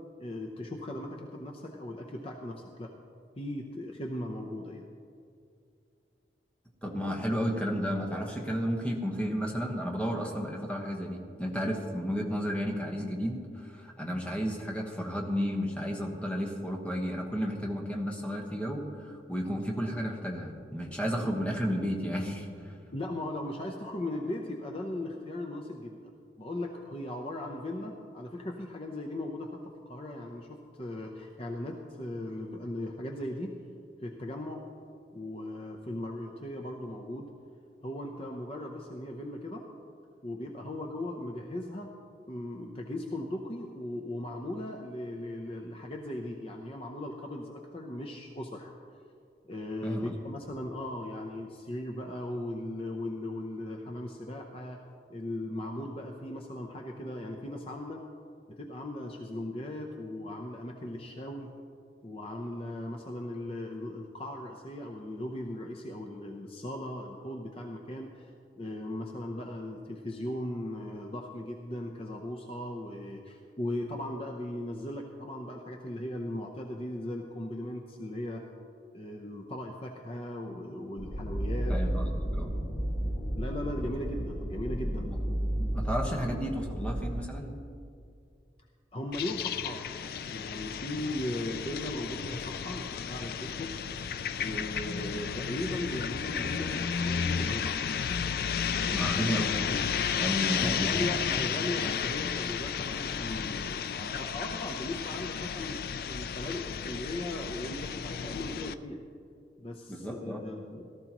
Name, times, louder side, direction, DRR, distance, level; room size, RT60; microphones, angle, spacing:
voice 1, 0.2-2.9 3.4-4.9 22.9-29.6 29.9-33.6 34.0-34.6 35.1-37.3 37.8-39.7 40.2-42.0 42.3-48.7 49.5-54.8 55.1-58.0 58.5-61.5 62.0-68.3 68.6-78.4 78.9-81.8 82.0-82.1 83.3-85.1 88.9-89.8 90.3-93.7 94.4-98.1 98.9-99.4 100.6-105.8 106.1-109.0 109.6-110.9, left 1 dB, 30° left, 1 dB, 0.7 m, -38 dB
voice 2, 6.8-22.8 49.8-50.2 81.7-82.5 85.1-85.2 85.6-87.5 98.9-99.5 100.1-101.2 109.9-110.4, equal, 5° left, -1 dB, 1.2 m, -32 dB
sound 1, 81.0-87.2, equal, 80° left, 3.5 m, -32 dB
bird and cars, 89.1-108.7, left 7 dB, 55° left, 0.3 m, -33 dB
17.5 x 13.0 x 3.0 m, 2.4 s
head